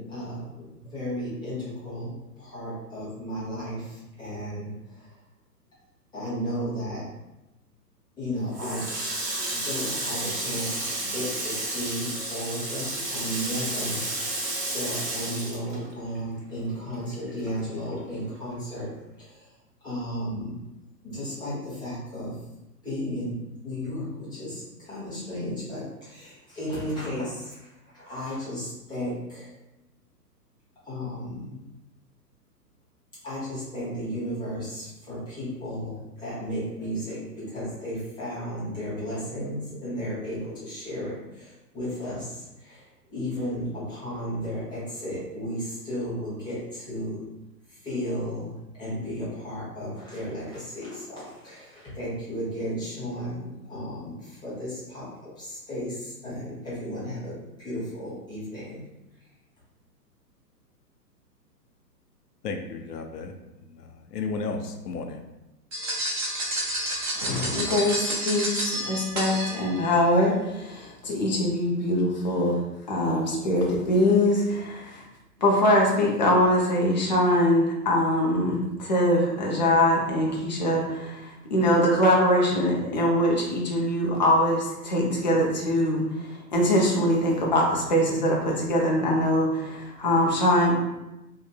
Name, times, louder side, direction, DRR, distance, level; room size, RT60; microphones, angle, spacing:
voice 1, 0.0-2.1 2.4-5.2 6.1-7.0 8.2-8.9 9.5-18.9 19.2-19.5 19.8-20.6 21.0-22.4 22.8-23.4 23.6-27.6 27.8-29.5 30.8-31.6 33.2-47.2 47.7-48.5 48.8-55.1 55.4-58.8, equal, 10° left, -11 dB, 0.9 m, -34 dB
Water tap faucet, 8.5-16.4 16.7-18.0, right 2 dB, 75° right, 1.0 m, -31 dB
voice 2, 62.4-63.3 63.7-65.2, left 4 dB, 70° left, 4 dB, 0.6 m, -33 dB
sound 1, 65.7-70.0, right 1 dB, 50° right, 1.1 m, -30 dB
voice 3, 67.2-72.6 72.9-75.0 75.4-86.0 86.5-90.7, left 1 dB, 30° left, -2 dB, 0.3 m, -23 dB
2.8 x 2.5 x 2.3 m, 0.97 s
figure-of-eight pair, 120°, 49 cm